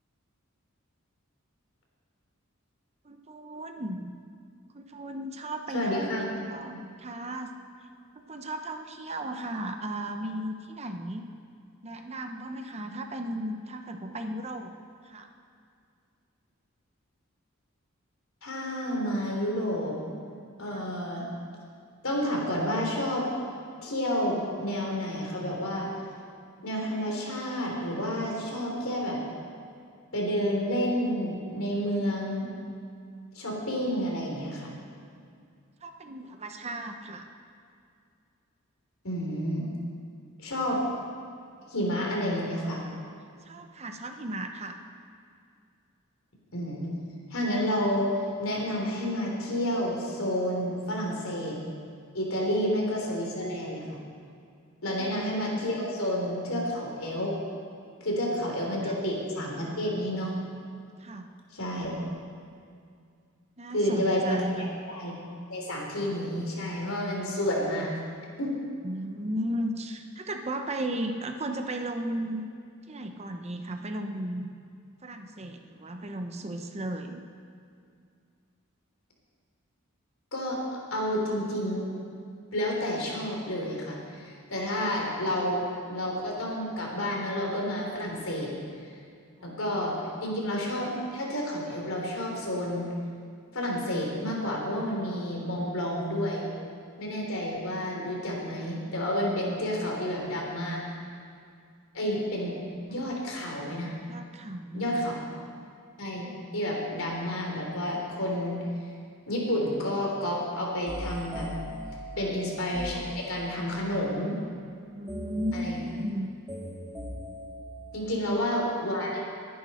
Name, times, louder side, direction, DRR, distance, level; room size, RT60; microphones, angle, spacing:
voice 1, 3.0-4.1 4.7-6.1 6.5-7.5 8.3-11.3 11.8-14.7 15.0-15.3 20.7-20.9 35.8-37.3 43.4-44.8 54.9-55.1 58.8-59.0 59.6-59.8 61.0-61.3 61.8-62.1 62.5-62.6 63.6-64.8 68.8-72.5 72.9-74.5 75.0-77.2 89.4-89.5 104.1-105.1 112.1-112.4 114.9-116.3 118.1-118.3, right 1 dB, 30° right, 5 dB, 0.8 m, -35 dB
voice 2, 5.7-6.4 18.4-20.0 20.6-21.3 22.0-23.3 23.8-25.9 26.6-29.2 30.1-32.5 33.3-34.7 39.0-39.6 40.4-40.8 41.7-42.8 46.5-46.9 47.3-48.1 48.4-51.6 52.1-54.0 54.8-57.3 58.0-60.3 61.5-62.0 63.7-65.1 65.5-67.9 68.4-68.5 80.3-80.6 80.9-81.9 82.5-88.5 89.4-89.9 90.2-92.9 93.5-96.5 97.0-100.8 101.9-102.6 102.9-103.9 104.7-105.1 106.0-108.6 109.3-111.5 112.2-114.3 115.5-115.8 117.9-119.2, equal, 75° left, -1 dB, 3.5 m, -30 dB
sound 1, 110.9-113.9 115.1-118.4, equal, 15° right, 1.9 m, -40 dB
21.5 x 10.5 x 4.3 m, 2.3 s
head